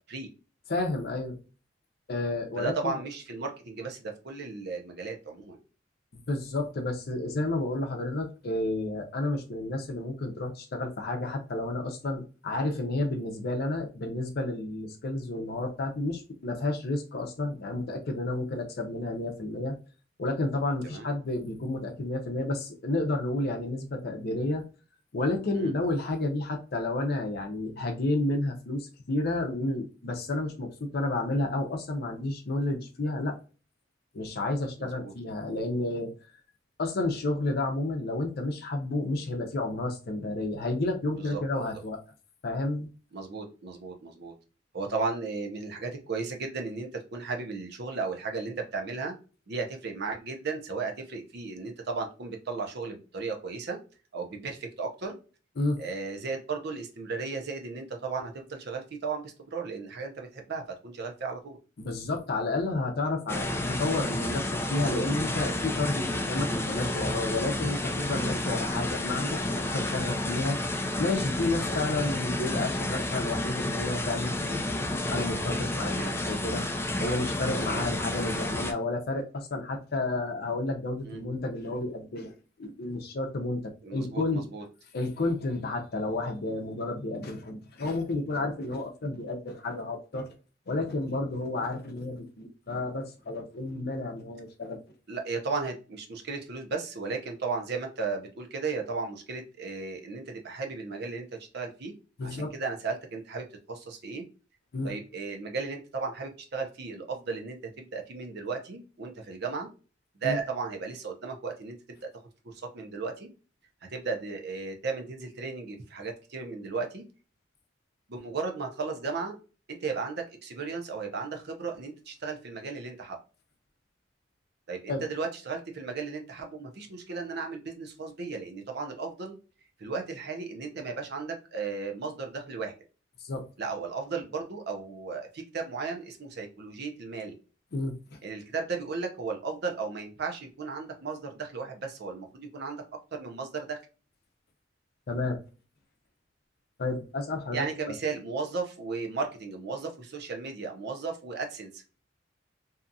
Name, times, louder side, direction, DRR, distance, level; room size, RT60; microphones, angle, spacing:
voice 1, 0.7-1.4 2.1-2.7 6.1-19.7 20.2-24.7 25.1-33.4 34.1-36.1 36.8-42.0 42.4-42.9 55.6-55.8 61.8-70.6 71.0-74.6 75.1-75.9 76.3-76.6 77.0-82.3 82.6-84.5 84.9-90.3 90.7-94.8 102.2-102.5 104.7-104.9 110.2-110.4 124.9-125.0 133.2-133.4 137.7-138.2 145.1-145.4 146.8-147.6, left 2 dB, 55° left, 4 dB, 0.6 m, -31 dB
voice 2, 2.6-5.6 20.8-21.1 25.5-25.7 34.8-35.1 41.2-41.6 43.1-44.3 44.7-49.2 49.5-53.8 54.1-55.1 55.8-61.6 71.5-71.8 75.9-76.2 77.6-77.9 81.0-81.2 83.8-84.6 95.1-101.3 101.5-101.9 102.2-104.2 104.8-109.7 110.2-112.1 112.4-113.3 113.9-117.0 118.1-119.4 119.7-123.2 124.7-129.4 129.8-132.7 133.6-137.3 138.2-142.8 143.1-143.8 147.5-151.8, right 4 dB, 60° right, 3 dB, 0.6 m, -35 dB
Rushing water, 63.3-78.7, left 1 dB, 15° left, 0.3 m, -30 dB
2.8 x 2.4 x 2.5 m, 0.35 s
head